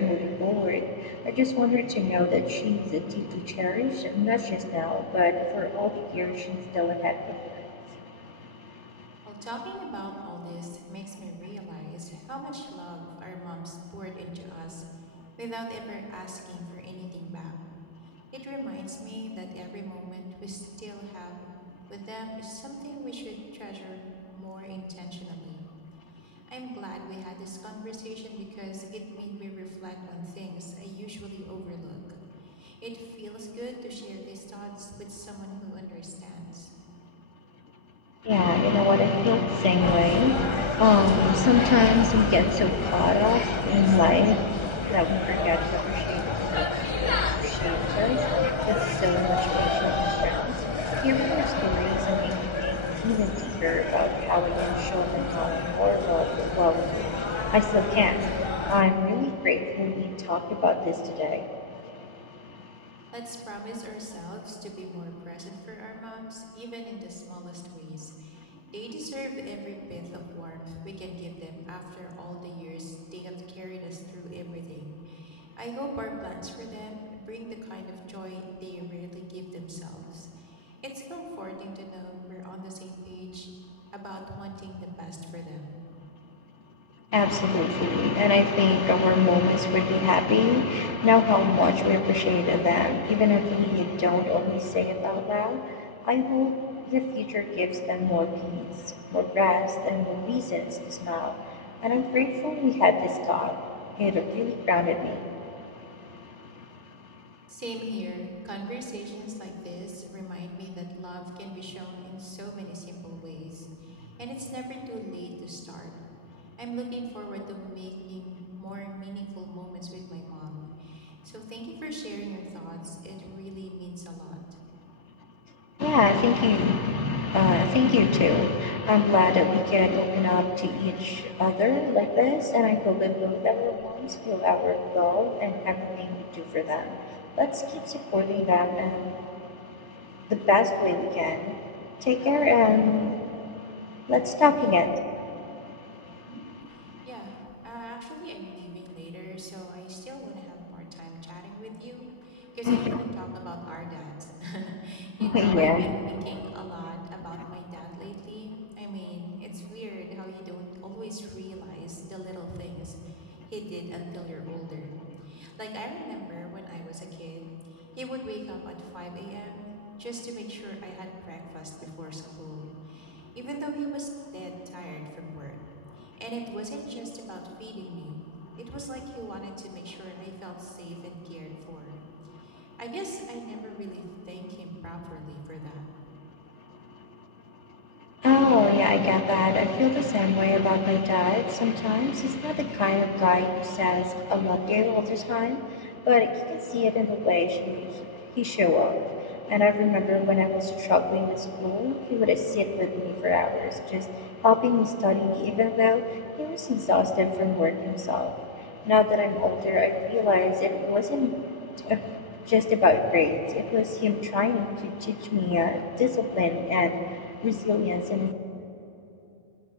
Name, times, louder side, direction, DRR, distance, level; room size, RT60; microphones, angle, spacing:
voice 1, 0.0-7.6 38.2-50.6 51.0-56.9 57.5-58.4 58.7-61.5 87.1-95.6 96.0-96.5 96.8-103.6 103.9-105.3 125.8-139.3 140.1-141.6 142.0-143.2 144.1-145.0 146.9-147.0 152.7-153.0 155.2-155.9 188.2-198.1 198.3-211.3 211.8-218.3, left 5 dB, 70° left, 7 dB, 1.7 m, -24 dB
voice 2, 9.2-14.8 15.4-17.5 18.3-21.5 21.9-25.6 26.2-32.0 32.4-36.7 63.1-83.5 83.9-85.8 107.5-115.9 116.6-124.4 133.3-133.6 144.6-144.7 146.2-146.4 146.7-169.7 170.0-175.6 175.9-178.2 178.6-182.0 182.4-185.8, equal, 40° right, 2 dB, 4.6 m, -40 dB
sound 1, 39.8-58.8, left 4 dB, 30° left, 0.6 m, -29 dB
28.0 x 22.0 x 9.7 m, 2.9 s
omnidirectional pair, 1.2 m